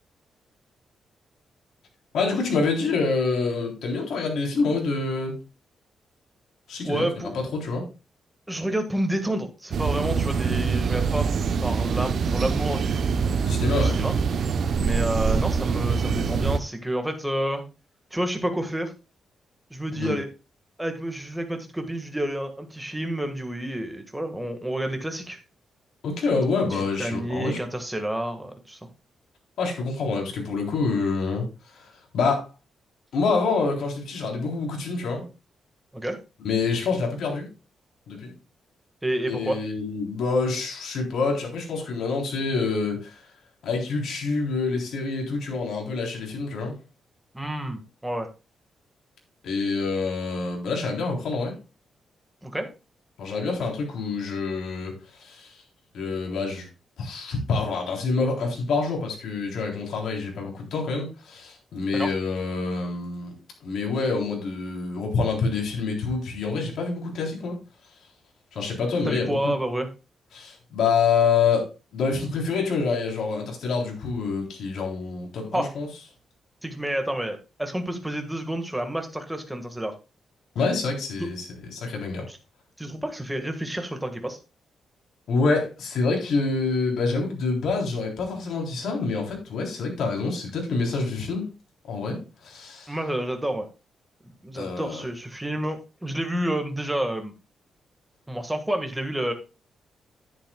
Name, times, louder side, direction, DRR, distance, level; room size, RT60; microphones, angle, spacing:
voice 1, 2.1-5.4 6.7-7.8 13.4-14.0 20.0-20.1 26.0-27.6 29.6-31.5 31.8-31.9 32.1-32.5 33.1-35.2 36.4-37.5 38.1-38.3 39.2-43.2 43.6-46.8 49.4-51.6 53.2-55.6 55.9-56.7 57.0-63.3 63.6-67.6 68.5-69.6 70.3-71.7 71.9-75.9 80.6-81.5 81.7-82.2 85.3-91.5 91.9-92.9 94.5-95.0, left 4 dB, 80° left, 1 dB, 3.7 m, -27 dB
voice 2, 6.8-7.3 8.5-11.3 11.6-13.2 13.8-14.2 14.8-17.6 18.1-18.9 19.7-20.3 20.8-25.4 26.7-28.8 35.9-36.2 39.0-39.6 47.3-48.3 52.4-52.7 61.9-62.1 69.0-69.9 75.5-75.7 76.6-79.9 81.2-81.3 82.3-82.4 82.8-84.4 92.9-93.7 94.2-97.3 98.3-99.3, right 1 dB, 5° right, 5 dB, 1.8 m, -29 dB
sound 1, 9.7-16.6, right 5 dB, 60° right, 0.9 m, -24 dB
10.5 x 10.0 x 2.4 m, 0.30 s
cardioid pair, 125°, 0 cm